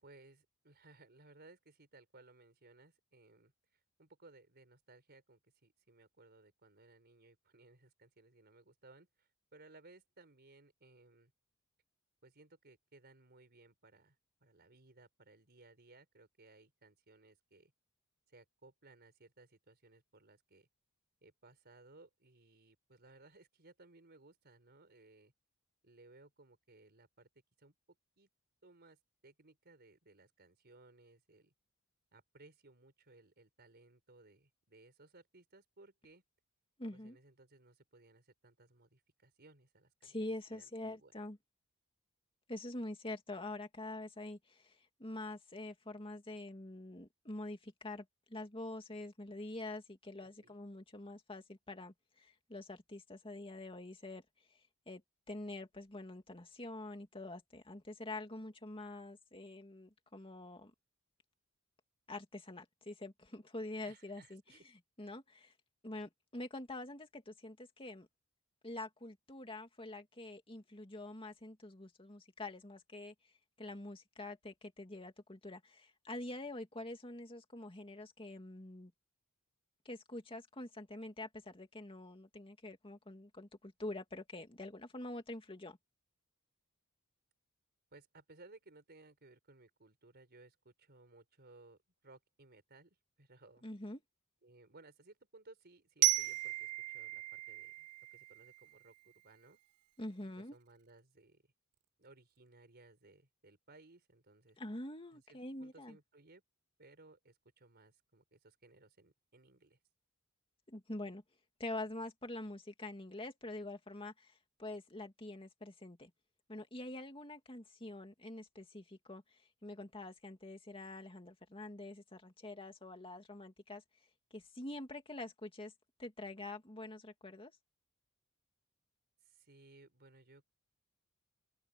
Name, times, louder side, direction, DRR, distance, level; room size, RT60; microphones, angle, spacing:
voice 1, 0.0-11.3 12.2-14.2 14.4-17.7 18.3-20.7 21.2-25.3 25.8-27.3 27.6-27.7 28.2-28.3 28.6-31.5 32.1-36.2 36.9-41.1 50.4-50.5 63.8-64.7 87.9-93.7 94.4-99.6 100.4-101.5 102.0-104.6 105.1-106.4 106.8-109.8 129.2-130.4, right 2 dB, 45° right, 4.4 m, -62 dB
voice 2, 36.8-37.2 40.0-41.4 42.5-48.0 48.3-54.2 54.9-55.0 55.3-60.7 62.1-64.6 65.0-65.5 65.8-68.1 68.6-73.1 73.6-78.9 79.8-85.8 93.6-94.0 100.0-100.6 104.6-106.0 110.7-111.2 111.6-116.1 116.5-123.8 124.3-125.7 126.0-127.5, left 2 dB, 25° left, 2.5 m, -46 dB
Glockenspiel, 96.0-98.9, right 17 dB, 85° right, 0.3 m, -35 dB
open air
head